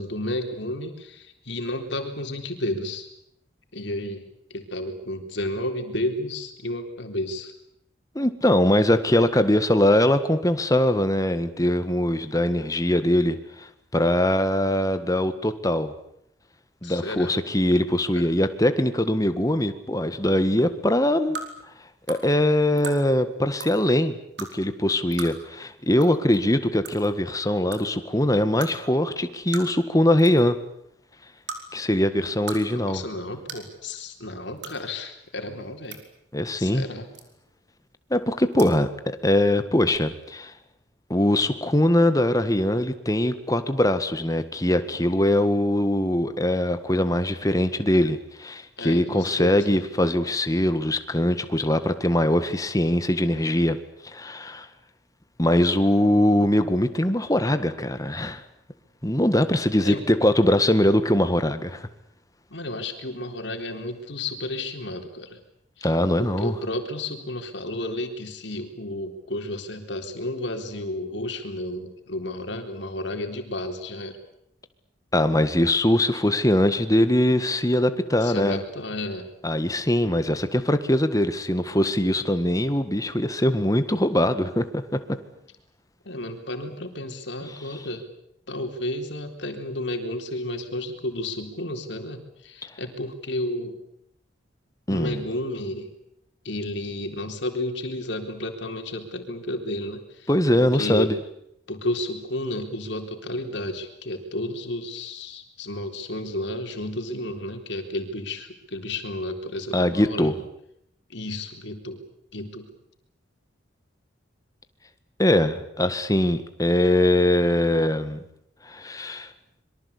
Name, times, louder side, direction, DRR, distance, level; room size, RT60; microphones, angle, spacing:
voice 1, 0.0-3.1 3.7-4.2 4.5-7.5 16.8-17.3 18.1-18.3 32.7-36.0 36.6-37.1 48.8-49.8 59.8-60.0 62.5-65.4 65.8-74.2 78.2-79.3 86.0-88.1 88.5-93.8 94.9-95.9 96.4-101.1 101.7-110.4 111.1-112.0 112.3-112.7, left 1 dB, 65° left, 6 dB, 4.0 m, -32 dB
voice 2, 8.2-15.9 16.8-21.4 22.1-30.6 31.7-33.0 36.3-36.9 38.1-40.5 41.1-53.8 54.0-54.7 55.4-58.4 59.0-61.9 65.8-66.5 75.1-78.6 79.4-85.0 94.9-95.2 100.3-101.2 109.7-110.3 115.2-118.2 118.7-119.3, left 1 dB, 20° left, 10 dB, 1.7 m, -22 dB
sound 1, 21.3-21.5 22.1-22.2 22.8-23.0 23.5-23.7 24.4-24.5 25.1-25.3 26.0-26.1 26.3-26.4 26.8-27.1 27.7-27.8 28.6-28.7 29.5-29.8 30.1-30.4 31.4-31.6 32.2-32.6 32.9-33.0 33.5-33.7 34.6-34.7 35.6-36.0 37.1-37.5 38.5-38.7 39.9-40.0, right 4 dB, 60° right, 4.7 m, -36 dB
26.0 x 23.5 x 8.5 m, 0.75 s
head